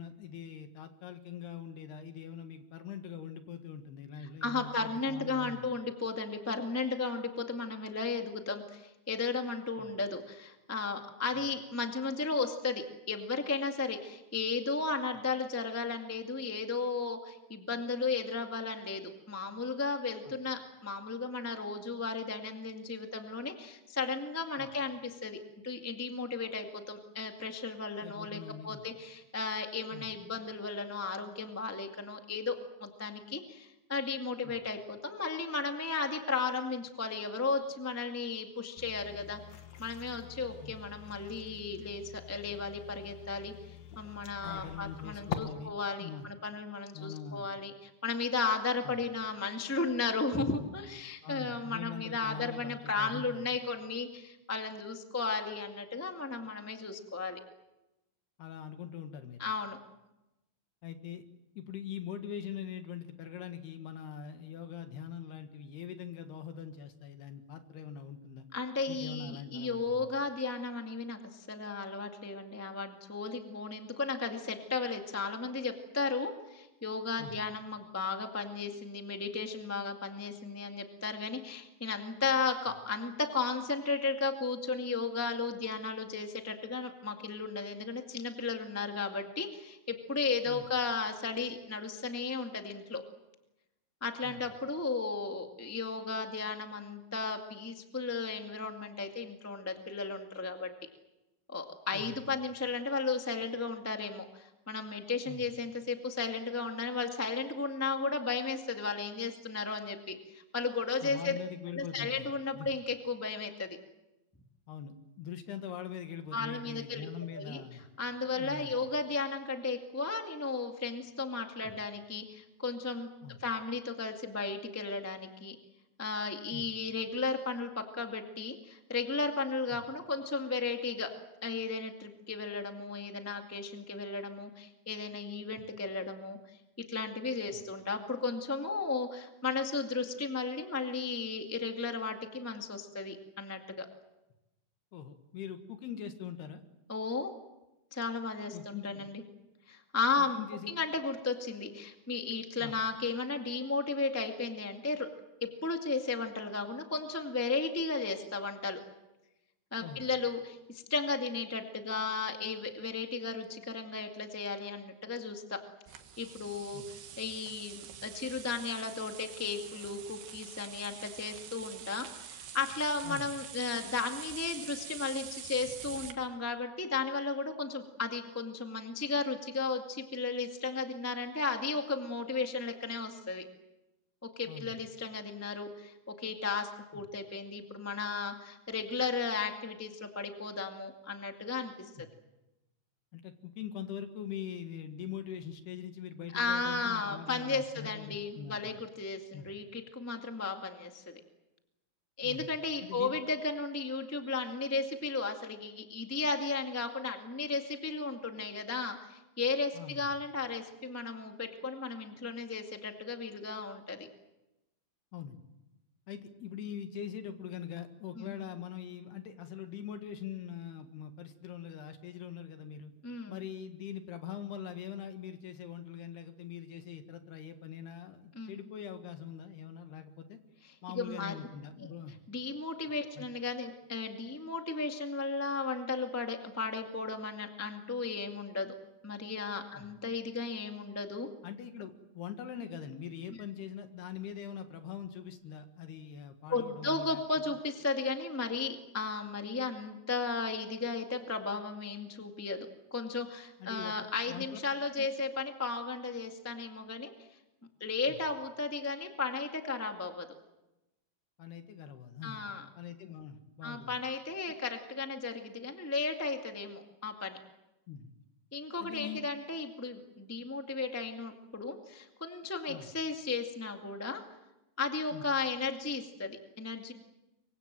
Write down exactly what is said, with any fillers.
ఇది తాత్కాలికంగా ఉండేదా? ఇది ఏమైనా మీకు పర్మనెంట్‌గా ఉండిపోతూ ఉంటుందా? ఇలా ఇలా అహా! ఇలా చేయడం చాలా పర్మనెంట్‌గా అంటూ బావుంది. ఉండిపోదండి. పర్మనెంట్‌గా ఉండిపోతే మనం ఎలా ఎదుగుతాం? ఎదగడం అంటూ హ్మ్. ఉండదు. ఆహ్, అది హ్మ్. మధ్య మధ్యలో వస్తది. ఎవ్వరికైనా సరే. ఏదో అనర్థాలు జరగాలని లేదు. ఏదో ఇబ్బందులు ఎదురవ్వాలని లేదు. మామూలుగా ఆ! వెళ్తున్న మామూలుగా మన రోజువారీ దైనందిన జీవితంలోనే సడెన్‌గా ఆ! మనకే అనిపిస్తది. డి డీమోటివేట్ అయిపోతాం. ఆహ్, ప్రెషర్ వల్లనో, అయిపోతున్నామని. లేకపోతే ఆహ్, ఏమన్నా అవును. ఇబ్బందుల వల్లనో, ఆరోగ్యం బాలేకనో ఏదో మొత్తానికి ఆహ్, హ్మ్. డీమోటివేట్ అయిపోతాం. మళ్ళీ మనమే అది ప్రారంభించుకోవాలి. ఎవరో వచ్చి మనల్ని పుష్ చేయరు గదా! మనమే వచ్చి ఓకే. మనం మళ్ళీ లేస లేవాలి, పరిగెత్తాలి. ఆహ్, మన ఆ పనులను పాత్ర మనం చేసుకోవాలి. చూసుకోవాలి. మ మన పనులు మనం మన చూసుకోవాలి. మన మీద ఆ! ఆధారపడిన మనుషులున్నారు. అవును. ఆహ్, మన మీద వీళ్ళందరికీ నా మీద ఆధారపడిన కొంత ఆధారపడి ప్రాణులున్నాయి కొన్ని. వాళ్ళని జూసుకోవాలి అన్నట్టుగా మనం మనమే చూసుకోవాలి. అలా అనుకుంటూ ఉంటారు మీరు. అవును. అయితే ఇప్పుడు ఈ మోటివేషన్ అనేటువంటిది పెరగడానికి మన యోగా, ధ్యానం లాంటివి ఏ విధంగా దోహదం చేస్తాయి? దాని పాత్ర ఏమైనా ఉంటుందా? అంటే ఈ మీకేమైనా అలాంటి అనుభవం ఉందా? యోగా, ధ్యానం అనేవి నాకస్సలు అలవాటు లేవండి. ఆ వాటి జోలికి పోను. ఎందుకో నాకది సెట్ అవ్వలేదు. చాలామంది జెప్తారు. యోగా, ఆ! ధ్యానం మాకు బాగా పనిజేసింది. మెడిటేషన్ బాగా పనిజేసింది అని జెప్తారు గానీ, నేనంత క హ్మ్. అంత కాన్సంట్రేటెడ్‌గా కూర్చొని యోగాలు, ధ్యానాలు చేసేటట్టుగా మాకిల్లుండదు. ఎందుకంటే చిన్న పిల్లలున్నారు గాబట్టి, ఎప్పుడు ఏదో అవును. ఒక సడి నడుస్తూనే ఉంటది ఇంట్లో. అవును. అట్లాంటప్పుడు యోగా, ధ్యానం అంత పీస్‌ఫుల్ ఎన్విరాన్మెంట్ అయితే ఇంట్లో ఉండదు. పిల్లలుంటరు గాబట్టి. ఓ ఓహో! ఐదు, పది నిమిషాలంటే వాళ్ళు సైలెంట్‌గా ఉంటారేమో. మనం మెడిటేషన్ అవును. చేసేంత సేపు సైలెంట్‌గా ఉండని వాళ్ళు సైలెంట్‌గా ఉన్నా గూడా భయమేస్తది వాళ్ళేం జేస్తున్నారో అని జెప్పి. వాళ్ళు గొడవ ఆ! వాళ్ళ మీదకి చేసేదానికన్నా వెళ్ళిపోతుంటారు. సైలెంట్‌గా దృ ఉన్నప్పుడే ఇంకెక్కువ భయమైతది. అవును. దృష్టంతా వాళ్ళ మీదకెళ్ళిపోతుంది. వాళ్ళ మీకు ఈ ధ్యానం మీద మీదకెళ్ళిపోతది. అందువల్ల లే యోగా, ధ్యానం కంటే ఎక్కువ నేను ఫ్రెండ్స్‌తో ఆ! మాట్లాడడానికి, కొంచెం ఆ! ఫ్యామిలీతో కలిసి బయటికెళ్ళడానికి, ఆహ్, ఈ హ్మ్. రెగ్యులర్ పనులు పక్కకు బెట్టి, రెగ్యులర్ పనులు హ్మ్. గాకుండా కొంచెం వెరైటీగా ఆహ్, ఏదైనా ట్రిప్‌కి వెళ్ళడము, ఏదైనా అకేషన్‌కి వెళ్ళడము, ఏదైనా ఈవెంట్‌కెళ్ళడము, ఇట్లాంటివి హ్మ్. జేస్తూ ఉంటా. అప్పుడు కొంచెము మనసు దృష్టి మళ్ళీ, మళ్ళీ రెగ్యులర్ వాటికి మనసొస్తది అన్నట్టుగా. ఓహో! మీరు కుకింగ్ చేస్తూ ఉంటారా? ఓహ్! చాలా బా కుకింగ్ చేస్తుంటానండి. ఆ! కుకింగ్ చేసి కుకింగ్ అంటే గుర్తొచ్చింది. మీ ఇట్లా ఆ! నాకేమన్నా డీమోటివేట్ అయిపోయింది అంటే రొ ఎప్పుడు చేసే వంటలు గాకుండా కొంచెం వెరైటీగా జేస్తా వంటలు. ఆహ్, ఓహో! పిల్లలు ఇష్టంగా తినేటట్టుగా ఏ వె వెరైటీగా రుచికరంగా ఎట్లా చేయాలి అన్నట్టుగా జూస్తా. ఇప్పుడు ఈ చిరుధాన్యాలతోటే కేకులు, కుకీస్ అని అట్లా చేస్తూ ఉంటా. అట్లా అవును. మనం ఆహ్, దాని మీదే దృష్టి మళ్ళిచ్చి చేస్తూ ఉంటాం గాబట్టి, దానివల్ల గూడా కొంచెం అది కొంచెం మంచిగా రుచిగా వచ్చి పిల్లలు ఇష్టంగా తిన్నారంటే, అది ఒక మోటివేషన్ లెక్కనే వస్తది. ఓకే. పిల్లలు అవునండి. ఇష్టంగా తిన్నారు. ఓకే. ఈ టాస్క్ హ్మ్. పూర్తయిపోయింది. ఇప్పుడు మన రెగ్యులర్ యాక్టివిటీస్‌లో పడిపోదాము అన్నట్టుగా హ్మ్. అనిపిస్తది. అంటే కుకింగ్ కొంతవరకు మీ డీమోటివేషన్ స్టేజ్ నుంచి మీరు బయటకి ఆ! రావడానికి మీకు బాగా పని చేస్తదండి. భలే సహకరిస్తుందంటారు. గుర్తు హ్మ్. చేసిండ్రు. ఈ కిటుకు మాత్రం బా పనిచేస్తది. ఓహో! ఎందుకంటే ఈ అంటే దీని కోవిడ్ దగ్గర నుండి యూట్యూబ్‌లో అన్ని రెసిపీలు అసలకి ఇ ఇది, అది అని గాకుండా అన్ని రెసిపీలు ఉంటున్నాయి గదా! ఏ రెసిపీ ఆహా! కావాలంటే ఆ రెసిపీ మనము పెట్టుకొని మనం ఇంట్లోనే చేసేటట్టుగా వీలుగా ఉంటది. అవునండి. అయితే ఇప్పుడు ఇవి చేసేటప్పుడు గనక హ్మ్. ఒకవేళ మనం ఈ అంటే అసలు డీమోటివేషన్ ఆహ్, మ పరిస్థితిలో ఉన్నారు కదా! ఆ స్టేజ్‌లో ఉన్నారు కదా మీరు. హ్మ్. మరి దీని ప్రభావం వల్ల అవేమైనా మీరు చేసే వంటలు గాని, లేకపోతే మీరు చేసే ఇతరత్రా ఏ పనైనా హ్మ్. చెడిపోయే అవకాశం ఉందా ఏమన్నా? లేకపోతే ఇగ మామూలుగానే మరీ ఉంటుందా? బ్రో డీమోటివేషన్ అని గాని ఆహ్, డీమోటివేషన్ వల్ల వంటలు పడై పాడైపోవడం అని అంటూ ఏముండదు. మరి ఆహ్, ఆ! అంత ఇదిగా ఏముండదు. అంటే ఇక్కడ వంటలోనే కాదండి. మీరు ఏ పని చేసినా దాని మీద ఏమైనా ప్రభావం చూపిస్తుందా? అది ఆహ్, పాడవడం కొద్దో అని గొప్పో లేకపోతే చూపిస్తది గానీ, మరీ ఆహ్, మరీ అంత ఇదిగా అయితే ప్రభావం ఏం చూపియదు. కొంచెం అంటే ఈ ఆహ్, ఒక ఐదు వంటలో నిమిషాల్లో చేసే పని పావుగంట చేస్తానేమో గానీ, ఆ! లేట్ అవుతది గానీ, పనైతే ఖరాబవ్వదు. పనైతే గరబోదు. ఆ! ఆహా! పనైతే బా ఆ! బావుంటుంది. పనైతే అయ్ కరెక్ట్‌గానే జరిగిద్ది గానీ, లేట్ అయితదేమో ఆ పని. హుహు. అయితే ఈ ఇంకొకటేంటిదంటే, ఇప్పుడు డీమోటివేట్ అయినప్పుడు కొంచెం ఆ! ఎక్సర్‌సైజ్ చేసినా గూడా, అది ఒక హ్మ్. ఎనర్జీ ఇస్తది. ఎనర్జీ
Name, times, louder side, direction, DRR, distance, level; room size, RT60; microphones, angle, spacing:
voice 1, 0.0-5.7 9.8-9.9 11.3-11.5 20.3-20.4 24.6-24.7 28.0-28.8 29.9-30.1 34.5-34.6 40.6-40.8 44.4-45.7 46.0-46.3 46.9-47.5 48.8-49.0 51.2-53.5 58.4-59.4 60.8-61.2 61.6-68.5 68.9-70.1 77.2-77.4 90.5-90.7 94.2-94.4 101.9-102.2 105.3-105.5 111.0-112.3 112.5-112.7 114.7-117.8 118.4-118.7 121.6-121.7 123.2-123.4 126.5-126.7 129.7-129.8 144.9-146.6 148.5-149.1 150.2-150.7 152.6-152.8 159.8-160.0 166.7-166.9 173.0-173.3 184.5-184.8 186.9-187.0 192.0-192.1 193.1-198.6 199.3-199.5 202.2-202.5 202.8-203.2 209.7-210.1 215.1-215.4 216.1-222.9 223.3-230.4 230.8-232.2 233.2-233.3 239.7-239.9 241.4-247.6 253.6-253.9 254.3-254.6 255.0-255.1 258.1-258.2 261.4-262.5 262.8-264.0 267.9-268.1 268.8-269.2 272.7-272.9 275.1-275.2, left 8 dB, 85° left, 7 dB, 3.8 m, -43 dB
voice 2, 4.4-25.4 25.6-32.5 32.8-39.4 39.8-43.5 43.9-47.7 48.0-57.4 59.4-59.8 68.5-93.0 94.0-100.7 101.5-111.4 111.7-113.8 116.3-117.1 117.3-117.6 118.0-123.1 123.4-125.6 126.0-131.1 131.4-136.4 136.9-143.8 146.9-147.3 147.9-149.2 149.7-150.4 150.7-155.1 155.4-158.8 159.7-165.6 166.2-183.4 184.2-191.7 196.3-201.2 202.2-214.0 218.2-218.4 223.0-223.4 228.3-228.6 230.9-231.3 232.3-238.7 239.0-241.3 246.5-257.1 257.8-260.3 262.2-262.7 263.6-267.4 268.5-274.2 274.8-276.9, left 4 dB, 15° left, 4 dB, 0.5 m, -35 dB
sound 1, 38.8-45.4, left 10 dB, 55° left, 2.2 m, -45 dB
sound 2, 165.9-176.1, right 9 dB, 75° right, 3.5 m, -46 dB
24.5 x 24.5 x 7.7 m, 0.95 s
omnidirectional pair, 4.5 m